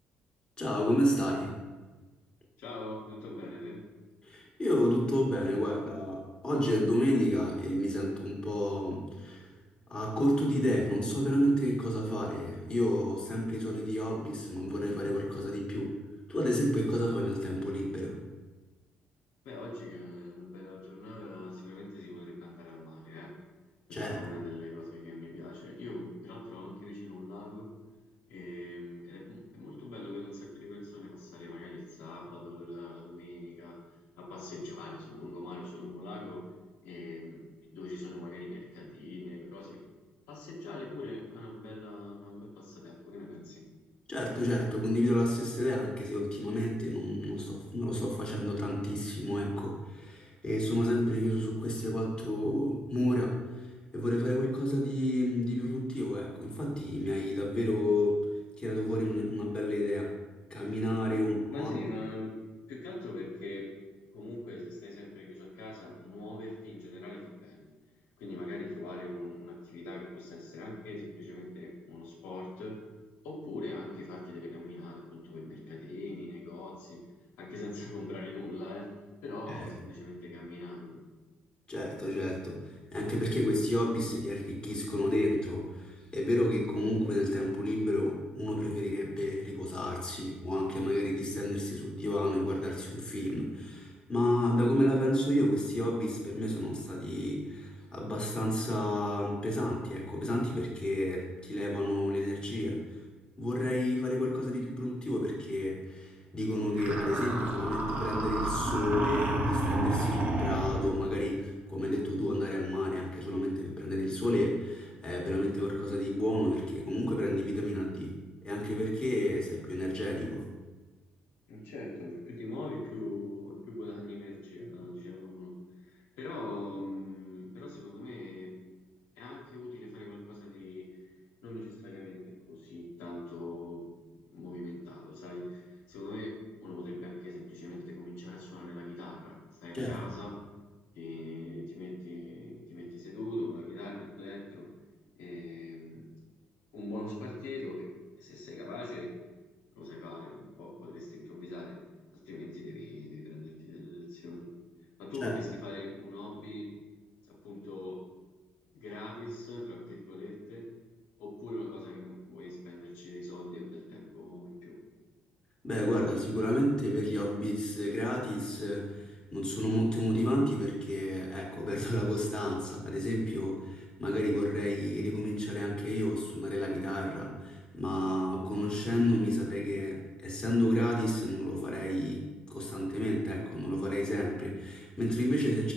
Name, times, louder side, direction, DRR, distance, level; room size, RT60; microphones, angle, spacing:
voice 1, 0.6-1.5 4.2-9.5 9.9-15.9 16.3-18.2 23.9-24.2 44.1-58.2 58.6-60.1 60.5-61.7 79.5-79.7 81.7-103.0 103.4-118.1 118.4-120.4 139.7-140.0 155.2-155.3 165.6-185.7, left 1 dB, 20° left, -3 dB, 1.2 m, -31 dB
voice 2, 2.6-3.8 19.4-23.3 23.9-27.7 28.3-33.8 34.2-36.4 36.8-37.4 37.7-39.8 40.3-43.6 61.5-62.4 62.7-63.7 64.1-67.7 68.2-72.9 73.2-77.0 77.4-78.9 79.2-81.0 121.5-125.5 125.8-128.5 129.2-131.0 131.4-133.9 134.3-140.4 140.9-144.7 145.2-146.1 146.7-149.1 149.7-151.8 152.1-154.5 155.0-156.7 157.3-158.1 158.7-160.7 161.2-164.8, left 2 dB, 90° left, -2 dB, 0.8 m, -42 dB
sound 1, 106.8-111.1, right 1 dB, 40° right, 0.6 m, -30 dB
4.7 x 4.3 x 2.4 m, 1.2 s
supercardioid pair, 80°, 4 cm